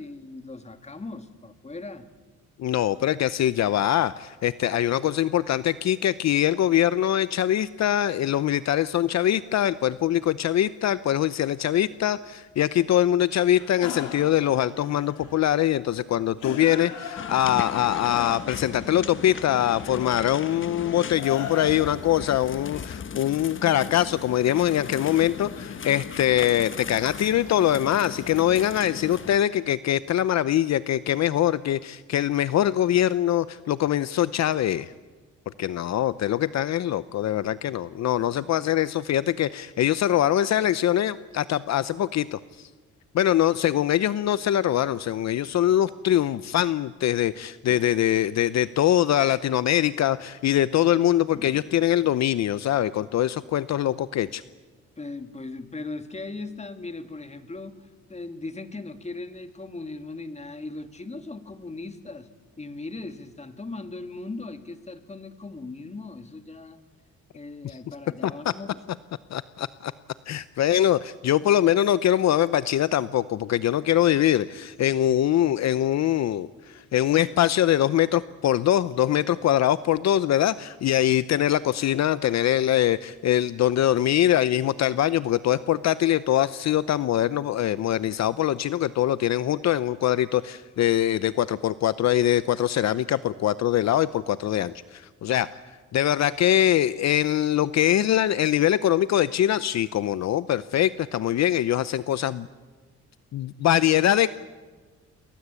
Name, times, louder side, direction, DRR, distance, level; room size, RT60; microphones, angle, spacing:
voice 1, 0.0-2.1 47.7-47.8 51.3-51.6 55.0-57.8 58.1-62.3 62.6-66.8 67.3-68.8, left 3 dB, 20° left, 8 dB, 2.3 m, -38 dB
voice 2, 2.6-34.9 35.6-42.7 43.1-54.4 67.6-67.9 68.2-68.5 69.3-69.9 70.3-95.5 95.9-102.5 103.3-104.3, left 12 dB, 60° left, 15 dB, 0.8 m, -23 dB
sound 1, 9.4-9.6 13.5-15.5 16.4-18.9 19.7-22.2 22.7-22.8, left 8 dB, 85° left, 3.8 m, -38 dB
sound 2, 17.2-29.4, left 7 dB, 40° left, 1.1 m, -37 dB
29.0 x 23.0 x 8.3 m, 1.4 s
cardioid pair, 90°, 30 cm